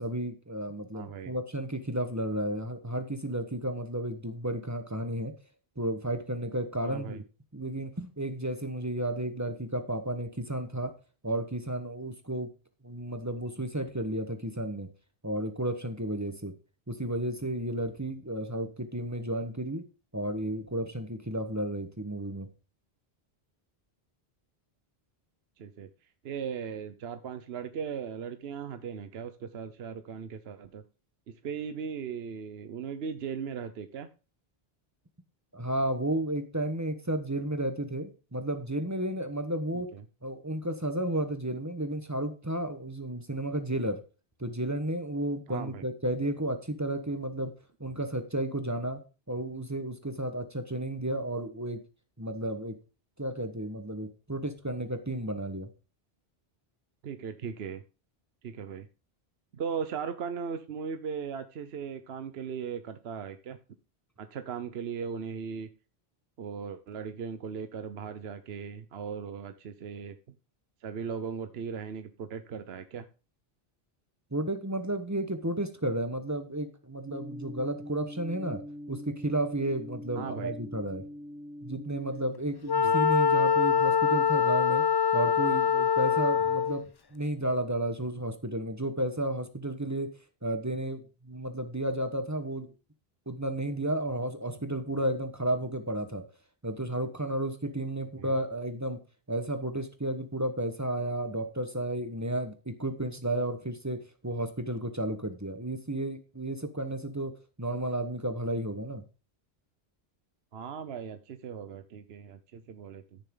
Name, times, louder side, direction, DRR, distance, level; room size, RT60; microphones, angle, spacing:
voice 1, 0.0-5.3 5.8-7.2 7.5-10.9 11.2-12.5 12.8-14.9 15.2-16.5 16.9-19.8 20.1-22.5 35.5-39.9 40.2-44.0 44.4-47.5 47.8-49.0 49.3-51.8 52.2-52.8 53.2-55.7 74.3-78.6 78.9-81.0 81.6-84.8 85.1-90.1 90.4-92.7 93.3-96.2 96.6-99.0 99.3-104.0 104.2-107.3 107.6-109.0, right 1 dB, 15° right, 8 dB, 1.2 m, -32 dB
voice 2, 0.9-1.3 6.8-7.2 25.6-25.9 26.2-30.8 31.3-34.1 39.7-40.0 45.5-45.8 57.0-57.8 58.4-58.9 59.5-63.6 64.2-65.7 66.4-70.2 70.8-73.0 80.1-80.5 82.8-82.9 86.4-86.5 98.0-98.4 110.5-113.2, right 6 dB, 75° right, 9 dB, 1.0 m, -38 dB
sound 1, 77.1-82.2, equal, ahead, 2.7 m, -43 dB
Wind instrument woodwind instrument, 82.7-86.8, left 6 dB, 35° left, 0.4 m, -24 dB
14.5 x 6.7 x 3.8 m, 0.33 s
omnidirectional pair, 1.1 m